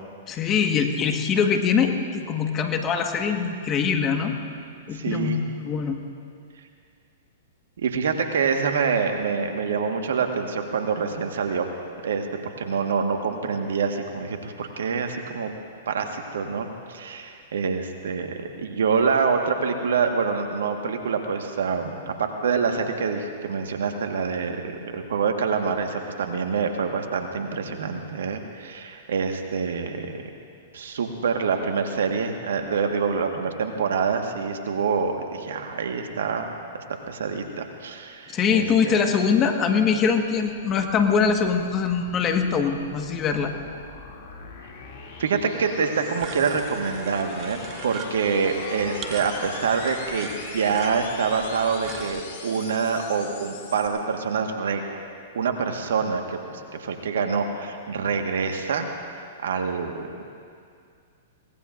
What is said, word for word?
Sí, y el, y el giro que tiene, que como que cambia toda la serie, increíble, ¿no? El giro muy, Sí. muy bueno. Y fíjate que ese me, me, me llamó mucho la atención cuando recién salió, este, porque no, no, no comprendía así como dije, pues ¿por qué así como parásitos, ¿no? Este, y yo la otra película, bueno, no película, pues ah, aparte de la serie que, dij- que mencionaste, la del juego de calamar, esa pues también me fue bastante impresionante, ¿eh? Este, súper la primera serie, eh, digo, digo, la primera temporada, sí estuvo, dije, ahí está, está pesadita. Sí, ¿tú viste la Este, segunda? A mí me dijeron que no es tan buena la segunda, entonces no la he visto aún. No sé si verla. Fíjate que te está como quiera recomendable, ¿eh? Porque este, a pesar de que ya está basado de que una o un par de personas, re- una persona que, pues, que fue el que ganó, regresa al,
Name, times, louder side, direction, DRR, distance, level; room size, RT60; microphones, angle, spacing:
voice 1, 0.3-4.4 4.9-6.0 38.3-43.5, left 6 dB, 30° left, 5 dB, 1.5 m, -23 dB
voice 2, 4.9-5.4 7.8-11.7 12.0-12.3 12.6-15.5 15.9-30.2 30.7-36.5 37.1-39.0 45.2-54.8 55.3-58.9 59.1-60.1, right 5 dB, 75° right, 4 dB, 1.5 m, -26 dB
sound 1, 40.2-53.9, left 4 dB, 55° left, 2.6 m, -41 dB
sound 2, 46.2-52.2, right 7 dB, 35° right, 1.0 m, -41 dB
23.0 x 19.5 x 2.6 m, 2.3 s
hypercardioid pair, 115°, 0 cm